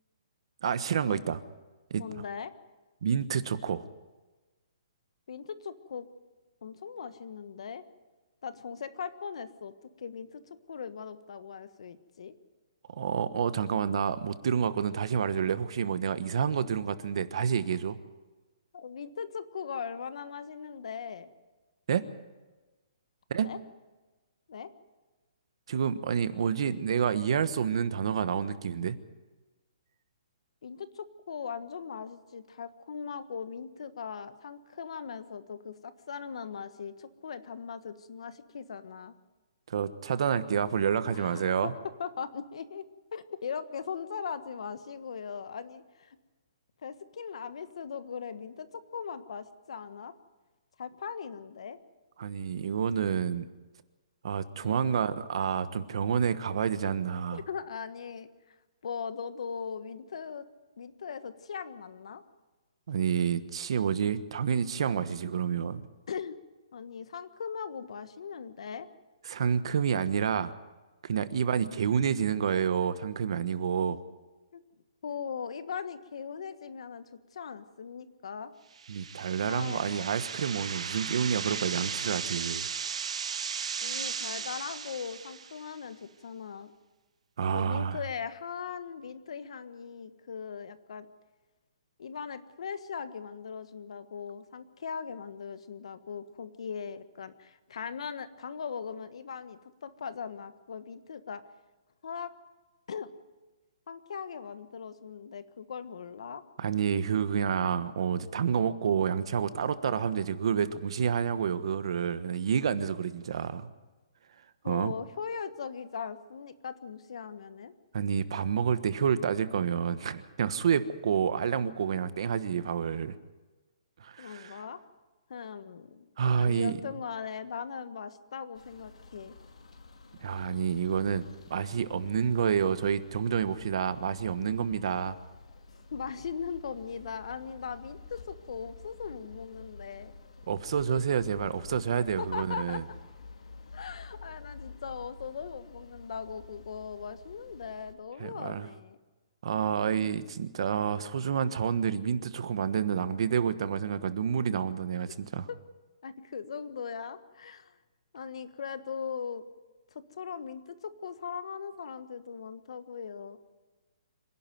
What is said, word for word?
아, 싫어한 거 있다. 있다. 뭔데? 민트 초코. 민트 초코 엄청 맛있는데? 나 정색할 뻔했어. 어떻게 민트 초코를 맛없다고 할 수 있지? 어, 어, 잠깐만. 나 못 들은 것 같거든. 다시 말해줄래? 혹시 뭐 내가 이상한 거 들은 것 같은데 다시 얘기해줘. 어, 민트 초코가 얼마나 맛있는데? 네? 네? 네? 네? 지금, 아니, 뭐지? 내가 이해할 수 없는 단어가 나온 느낌인데? 민트 초코 완전 맛있지. 달콤하고 민트가 상큼하면서도 그 쌉싸름한 맛이 초코의 단맛을 중화시키잖아. 저 차단할게요. 앞으로 연락하지 마세요. 아니, 이렇게 손절하지 마시고요. 아니, 베스킨 라빈스도 그래. 민트 초코 맛 맛있지 않아? 잘 팔리는데? 아니, 이거는, 아, 조만간, 아, 좀 병원에 가봐야 되지 않나. 아니, 뭐, 너도 민트, 민트에서 치약 맞나? 아니, 치, 뭐지? 당연히 치약 마시지, 그러면. 아니, 상큼하고 맛있는데? 상큼이 아니라, 그냥 입안이 개운해지는 거예요. 상큼이 아니고. 뭐, 입안이 개운해지면 좋지 않습니까? 이 달달한 거, 아니, 아이스크림 먹으면 무슨 개운이야, 그럴까, 양치를 하지. 이 달달하고 상큼하면 좋잖아. 이 아, 민트의 한 민트 향이 그 약간 입안을 프레쉬하게 만들어준다고, 상쾌하게 만들어준다고, 거기에 약간 달면은, 단 거 먹으면 입안이 텁텁하잖아. 그걸 민트가 확 상쾌하게 만들어주는데 그걸 몰라? 아니, 그, 그냥, 어, 단 거 먹고 양치하고 따로따로 하면 되지. 그걸 왜 동시에 하냐고요, 그거를. 난 이해가 안 돼서 그래, 진짜. 어, 어? 효율적이지 않습니까? 동시에 하면은? 아니, 밥 먹을 때 효를 따질 거면, 그냥 수액 먹고, 알약 먹고 그냥 땡 하지, 밥을. 그런가? 음, 아, 아니, 이, 여튼 간에 나는 맛있다고 생각해. 야, 아니, 이거는 맛이 없는 거예요. 저희 정정해 봅시다. 맛이 없는 겁니다. 맛있는 겁니다. 아니, 나 민트 초코 없어서 못 먹는데. 없어져세요, 제발. 없어져야 돼요, 그거는. 아, 나 진짜 없어서 못 먹는다고, 그거. 맛있는데. 제발. 너무하네. 아, 이, 진짜, 소중한 자원들이 민트 초코 만드는데 낭비되고 있다는 걸 생각하니까 눈물이 나온다, 내가 진짜. 아니, 그 정도야? 아니, 그래도 저처럼 민트 초코 사랑하는 사람들도 많다고요.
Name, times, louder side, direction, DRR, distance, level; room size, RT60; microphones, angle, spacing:
voice 1, 0.6-1.4 1.9-2.2 3.0-3.8 12.9-18.0 21.9-22.0 23.3-23.5 25.7-29.0 39.7-41.7 52.2-53.5 54.2-57.4 62.9-65.8 69.3-70.5 71.0-74.0 78.9-82.6 87.4-88.0 106.6-113.7 114.6-114.9 117.9-123.2 124.0-124.6 126.2-126.8 130.2-131.2 131.5-135.2 140.5-142.8 148.2-148.7 149.4-155.5, right 7 dB, 55° right, 13 dB, 1.2 m, -29 dB
voice 2, 2.0-2.5 5.3-6.1 6.6-7.8 8.4-9.7 10.0-10.4 10.7-12.3 18.7-21.3 23.4-23.6 24.5-24.7 30.6-39.1 41.1-41.7 42.0-42.8 43.1-46.2 46.8-50.2 50.8-51.8 54.6-55.1 57.3-58.5 58.8-60.4 60.8-62.2 66.1-66.4 66.7-68.9 74.5-74.6 75.0-77.0 77.3-78.5 79.4-80.1 83.8-86.7 87.5-91.1 92.0-101.4 102.0-102.3 102.9-103.1 103.9-106.4 114.6-117.7 124.2-124.8 125.3-126.1 126.3-129.3 135.9-140.1 142.2-142.8 143.7-149.0 155.1-155.2 155.5-155.6 156.0-157.8 158.1-159.4 159.9-163.4, left 6 dB, 65° left, 12 dB, 1.5 m, -39 dB
sound 1, 78.8-85.7, right 6 dB, 70° right, 1.0 m, -36 dB
sound 2, 128.5-147.9, left 4 dB, 90° left, 2.9 m, -49 dB
26.0 x 11.5 x 9.3 m, 1.2 s
hypercardioid pair, 170°, 3 cm